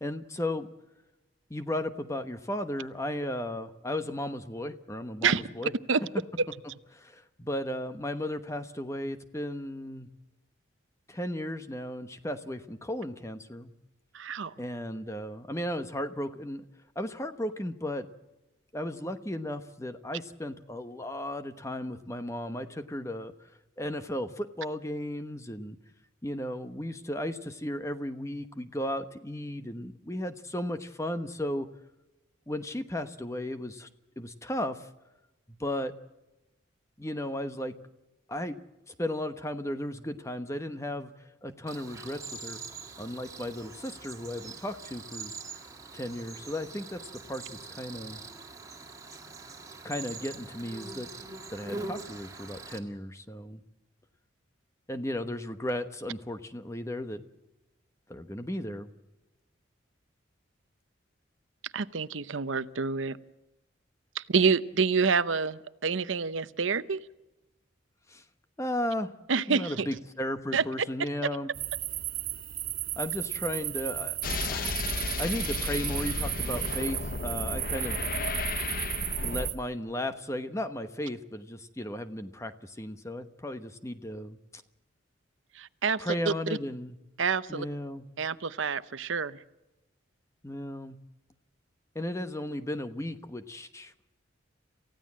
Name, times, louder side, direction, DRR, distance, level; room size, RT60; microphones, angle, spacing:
voice 1, 0.0-0.7 1.5-5.7 6.9-10.1 11.1-13.7 14.6-16.6 16.9-18.1 18.7-23.5 23.8-25.8 26.2-31.7 32.5-33.9 34.2-34.9 35.5-35.9 37.0-37.8 38.3-38.6 38.9-42.6 43.0-45.7 45.9-47.0 47.3-47.4 47.7-48.2 49.8-51.1 51.5-53.6 54.9-57.2 58.1-58.9 68.1-68.2 68.6-69.1 69.5-71.5 73.0-74.2 74.5-74.7 75.2-78.0 79.2-84.4 86.0-87.0 87.5-88.1 90.4-91.0 91.9-93.9, left 1 dB, 15° left, 9 dB, 1.1 m, -35 dB
voice 2, 14.1-14.5 61.7-63.2 64.2-67.0 69.3-69.9 70.5-70.6 85.6-86.0 87.2-87.6 88.2-89.4, right 5 dB, 75° right, 15 dB, 0.8 m, -27 dB
Cricket, 41.7-52.8, right 4 dB, 15° right, 2.0 m, -43 dB
sound 1, 71.5-79.5, right 14 dB, 50° right, 1.9 m, -34 dB
sound 2, 74.2-79.5, left 3 dB, 45° left, 0.9 m, -33 dB
28.0 x 15.5 x 7.5 m, 0.99 s
head